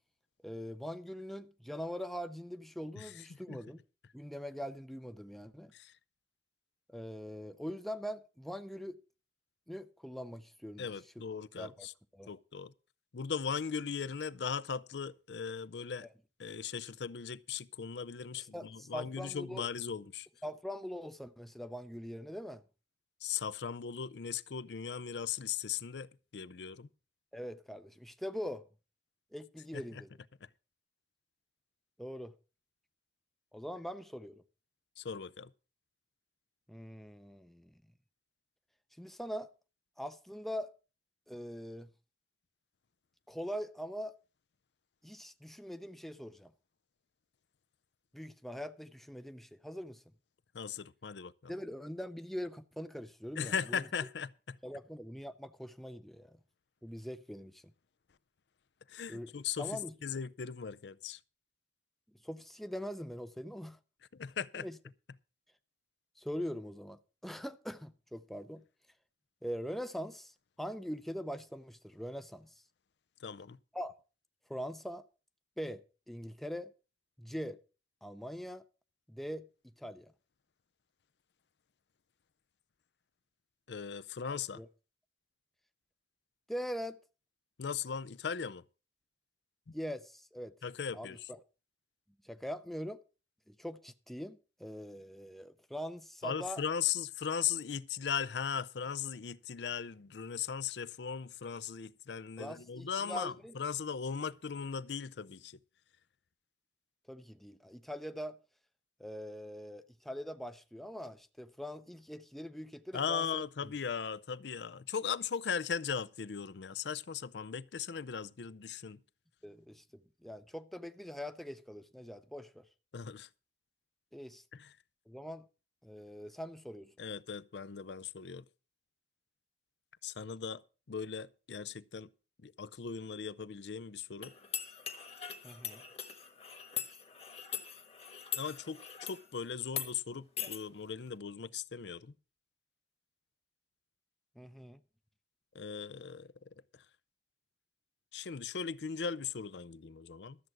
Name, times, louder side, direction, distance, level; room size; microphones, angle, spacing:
voice 1, 0.4-3.8 4.1-5.7 6.9-9.0 9.7-10.8 11.5-11.9 12.1-12.3 18.4-19.7 20.4-22.6 27.3-28.6 29.3-30.1 32.0-32.3 33.5-34.4 36.7-37.7 39.0-39.5 40.0-40.7 41.3-41.9 43.3-44.1 45.0-46.5 48.1-50.0 51.5-53.8 54.6-56.4 56.8-57.6 59.1-59.9 62.2-63.8 64.6-64.8 66.2-68.6 69.4-72.5 73.7-73.9 74.5-75.0 75.6-76.7 77.2-77.6 78.0-78.6 79.1-80.1 84.6-84.7 86.5-87.0 89.7-90.5 90.9-91.4 92.2-93.0 93.5-96.6 102.4-103.5 107.1-108.4 109.0-113.4 119.4-122.6 124.1-124.4 125.1-125.5 125.8-126.9 135.4-135.8 144.4-144.8, equal, ahead, 0.5 m, -42 dB
voice 2, 3.0-3.6 5.7-5.9 10.8-11.9 12.3-12.7 13.1-16.1 16.4-20.3 23.2-26.9 29.7-30.0 35.0-35.5 50.5-51.5 53.4-54.6 58.9-61.2 64.1-64.7 73.2-73.6 83.7-84.6 87.6-88.6 89.7-89.8 90.6-91.3 96.2-105.6 112.9-119.0 122.9-123.3 124.5-124.8 127.0-128.4 130.0-130.6 130.9-132.1 132.4-134.3 138.3-142.1 145.5-146.8 148.1-150.4, left 7 dB, 75° left, 0.5 m, -38 dB
sound 1, 134.2-139.2 139.7-139.9 140.4-140.6, left 9 dB, 35° left, 1.5 m, -41 dB
13.0 x 7.8 x 5.9 m
head